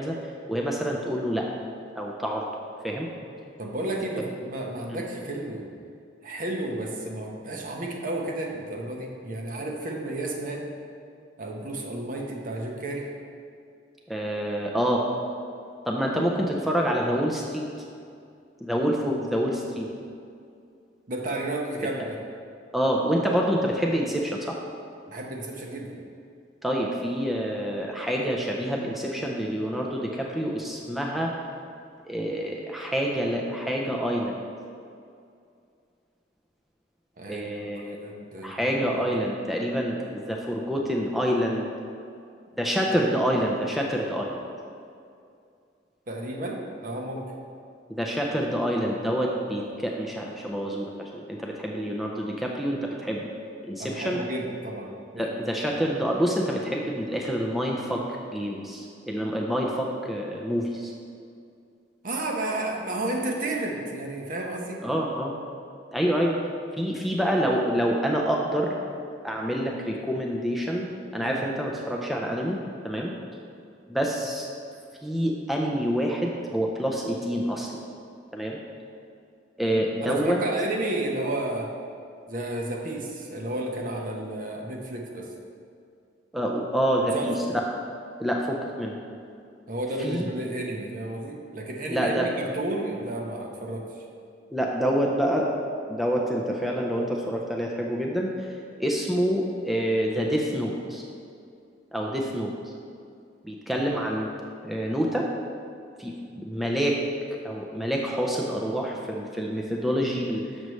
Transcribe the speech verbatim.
وهي مثلا تقول له لا او تعارضه، فاهم؟ طب بقول لك ايه، ما, ما ما عندكش فيلم حلو بس ما بقاش عميق قوي كده الدرجه دي؟ يعني عارف فيلم ياس مان او بروس المايتي بتاع جيم كاري؟ اه آه. طب ما انت ممكن تتفرج على ذا وول ستريت، ذا وولف اوف ذا وول ستريت. ده بتاع ليوناردو دي كابريو. اه وانت برضو انت بتحب انسبشن صح؟ بحب انسبشن جدا. طيب في آه، حاجة شبيهة بانسبشن لليوناردو دي كابريو اسمها آه، حاجة لا حاجة ايلاند. آه، ايلاند حاجة دي؟ ايلاند تقريبا، ذا فورجوتن ايلاند، ذا شاترد ايلاند، ذا شاترد ايلاند، تقريبا اه ممكن. ذا شاترد ايلاند دوت بيتك... مش عارف مش هبوظهولك عشان انت بتحب ليوناردو دي كابريو، انت بتحب انا انسبشن. بحبه جدا طبعا. ذا شاترد، بص انت بتحب من الاخر المايند فاك جيمز، المايند فاك موفيز. اه ما, ما هو انترتينمنت يعني، فاهم قصدي؟ اه اه ايوه ايوه. في في بقى لو لو انا اقدر اعمل لك ريكومنديشن، انا عارف ان انت ما بتتفرجش على انمي تمام، بس في انمي واحد هو بلس تمنتاشر اصلا تمام، آه، انا اتفرجت على دوت انمي اللي هو ذا ذا بيس، اللي هو اللي كان على النتفليكس بس. اه ذا بيس، مسلسل. لا لا فكك منه. هو ده بالنسبه في لي الانمي، فاهم قصدي؟ لكن انمي لا انمي ده كرتون لا ما اتفرجتش. لا دوت بقى، دوت انت فعلا لو انت اتفرجت عليه هتحبه جدا. اسمه ذا ديث نوت او ديث نوت. بيتكلم عن آه، نوتة، في ملاك او ملاك حاصد ارواح في في الميثودولوجي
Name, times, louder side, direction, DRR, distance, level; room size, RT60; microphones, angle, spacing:
voice 1, 0.0-1.5 2.0-2.5 2.8-3.1 4.9-5.0 14.1-15.0 15.9-17.7 18.6-19.9 22.7-24.6 26.6-31.3 32.1-34.4 37.3-38.0 38.4-41.7 42.6-44.4 47.9-53.3 53.7-54.2 55.2-58.0 58.3-60.9 64.8-65.3 65.9-66.4 66.7-68.7 69.2-70.8 71.1-72.6 72.8-73.1 73.9-74.5 75.0-77.8 78.3-78.6 79.6-80.4 86.3-87.3 88.2-89.0 90.0-90.3 91.9-92.3 94.5-95.5 95.9-98.5 98.8-101.0 101.9-102.7 103.4-104.3 104.6-105.3 106.0-107.0 107.3-110.6, equal, ahead, -2 dB, 0.4 m, -27 dB
voice 2, 3.2-5.6 6.2-10.7 11.4-13.1 21.1-22.2 25.1-25.9 37.2-38.7 46.1-47.3 53.8-55.5 62.0-64.8 71.2-71.4 80.0-81.7 82.3-85.3 87.1-87.3 89.7-93.8, right 1 dB, 50° right, 0 dB, 0.8 m, -32 dB
6.6 x 6.2 x 3.1 m, 2.4 s
head